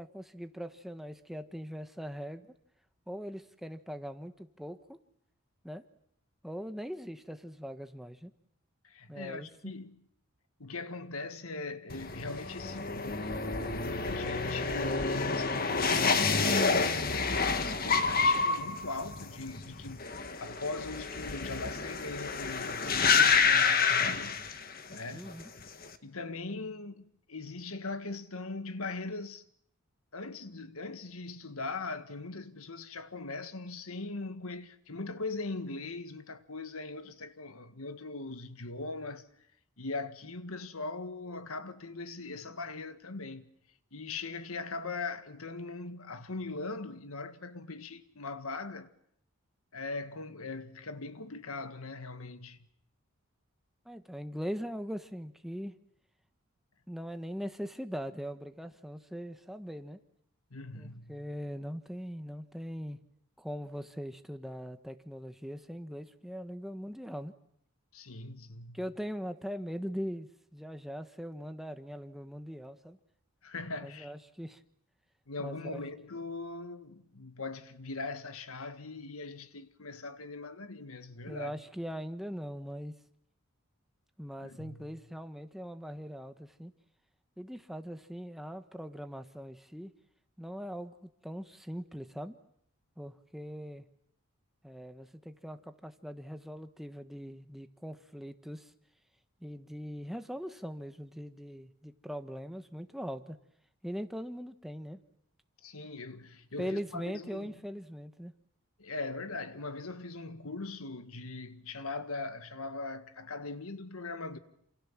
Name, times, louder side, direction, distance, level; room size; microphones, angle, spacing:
voice 1, 0.0-2.5 3.1-5.0 5.6-5.8 6.4-8.3 9.1-9.5 25.1-25.5 53.8-55.7 56.9-60.0 60.7-63.0 63.4-67.3 68.7-73.0 73.7-74.6 75.4-75.8 81.3-82.9 84.2-86.7 87.4-89.9 90.4-92.3 93.0-93.8 94.6-98.7 99.4-103.4 103.8-105.0 106.6-108.3, equal, ahead, 1.3 m, -41 dB
voice 2, 8.8-10.0 10.6-13.4 13.8-24.4 24.9-25.4 26.0-29.4 30.1-39.3 39.8-43.5 43.9-48.9 49.7-52.7 60.5-61.2 67.9-68.8 73.4-74.1 75.3-81.5 84.4-84.9 105.6-107.5 108.8-114.4, left 3 dB, 85° left, 1.7 m, -40 dB
sound 1, 11.9-25.0 25.3-25.8, left 5 dB, 45° left, 1.8 m, -29 dB
29.0 x 27.0 x 7.4 m
head